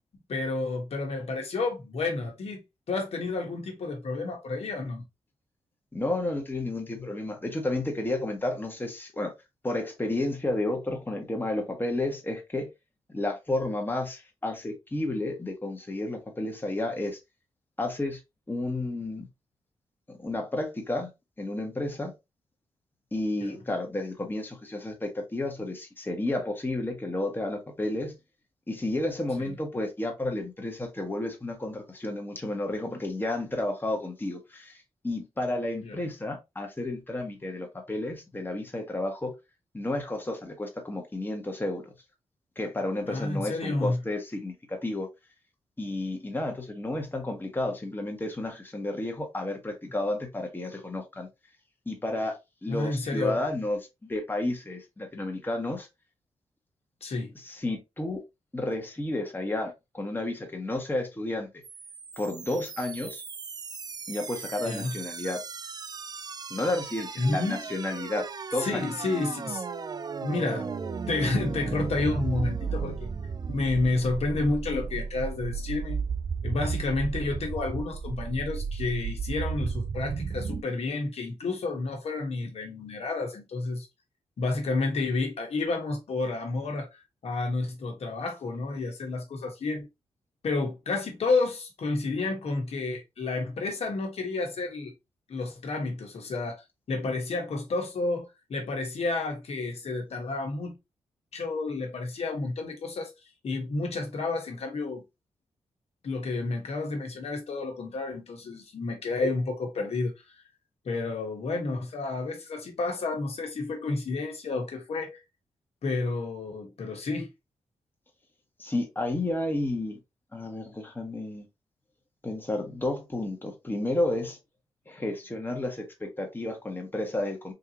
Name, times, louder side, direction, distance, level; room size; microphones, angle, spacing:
voice 1, 0.3-2.6 2.9-5.0 23.4-23.6 29.4-29.5 35.8-36.1 43.1-44.0 52.7-53.4 57.0-57.3 64.6-64.9 67.2-67.6 68.6-69.6 70.2-70.7 71.1-73.1 73.5-76.0 76.4-83.9 84.4-89.9 90.4-94.9 95.3-96.6 96.9-100.8 101.3-103.1 103.4-105.0 106.0-110.1 110.8-115.2 115.8-117.3, left 3 dB, 65° left, 1.3 m, -30 dB
voice 2, 5.9-9.3 9.6-12.7 13.1-17.2 17.8-18.2 18.5-19.3 20.2-21.1 21.4-22.1 23.1-28.2 28.7-34.8 35.0-39.3 39.7-41.9 42.6-45.1 45.8-51.3 51.9-52.4 52.6-55.9 57.4-58.2 58.5-61.5 62.2-63.2 64.1-65.4 66.5-68.2 68.5-68.9 118.6-120.0 120.3-121.4 122.2-124.4 124.9-127.5, left 2 dB, 20° left, 1.2 m, -31 dB
sound 1, 61.6-80.6, right 5 dB, 35° right, 0.3 m, -35 dB
3.8 x 2.7 x 2.8 m
cardioid pair, 60°, 11 cm